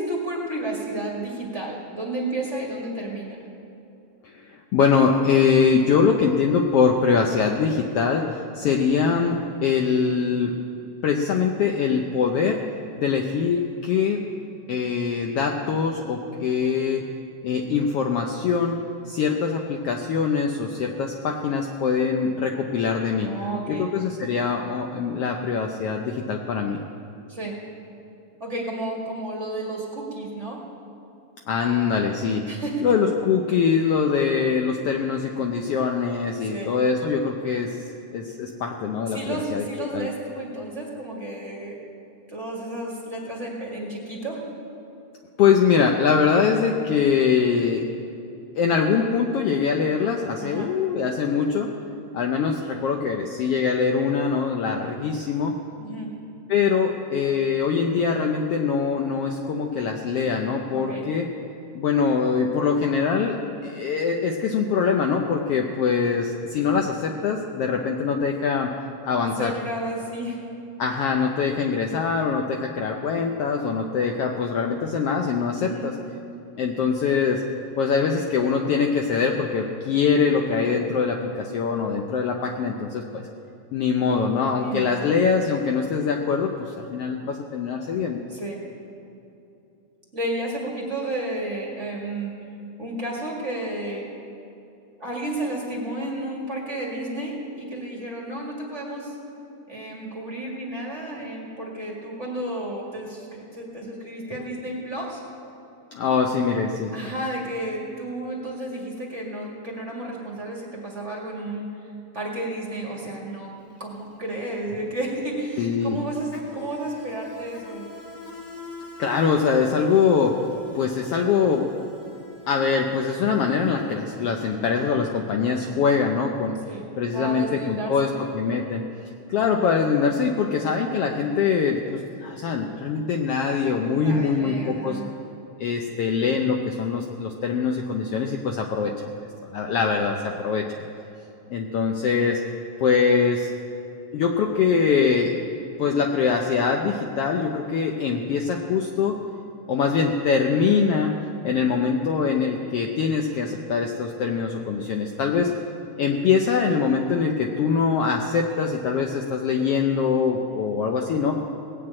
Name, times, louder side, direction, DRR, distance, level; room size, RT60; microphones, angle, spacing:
voice 1, 0.0-3.4 23.2-23.9 27.3-27.6 28.4-30.6 32.5-32.8 36.5-36.7 39.1-41.8 42.3-44.4 50.4-50.7 55.8-56.1 60.7-61.1 69.2-70.4 75.5-75.9 80.3-80.5 84.5-85.1 88.3-88.6 90.1-92.3 92.8-94.1 95.0-99.2 99.7-105.2 106.9-111.7 112.1-113.5 113.8-117.9 126.7-128.2 134.0-135.1, right 1 dB, 25° right, -3 dB, 1.8 m, -32 dB
voice 2, 4.2-10.5 11.0-12.6 13.0-14.2 14.7-17.0 17.4-18.8 19.0-23.3 23.7-26.8 31.5-32.5 32.8-37.7 38.1-39.6 39.9-40.1 45.4-47.9 48.6-51.7 52.1-55.6 56.5-61.3 61.7-68.7 69.0-69.5 70.8-75.9 76.6-77.4 77.8-83.2 83.7-88.2 105.9-106.9 115.6-116.0 119.0-120.4 120.7-121.7 122.5-126.6 127.0-128.9 129.3-135.0 135.6-138.9 139.5-140.6 141.5-142.4 142.8-143.5 144.1-145.3 145.8-149.2 149.7-151.1 151.4-155.5 156.0-161.4, left 6 dB, 90° left, 2 dB, 1.3 m, -23 dB
Insect, 113.6-113.8 114.1-125.1, left 2 dB, 40° left, 1.2 m, -44 dB
18.5 x 6.8 x 8.7 m, 2.8 s
omnidirectional pair, 3.6 m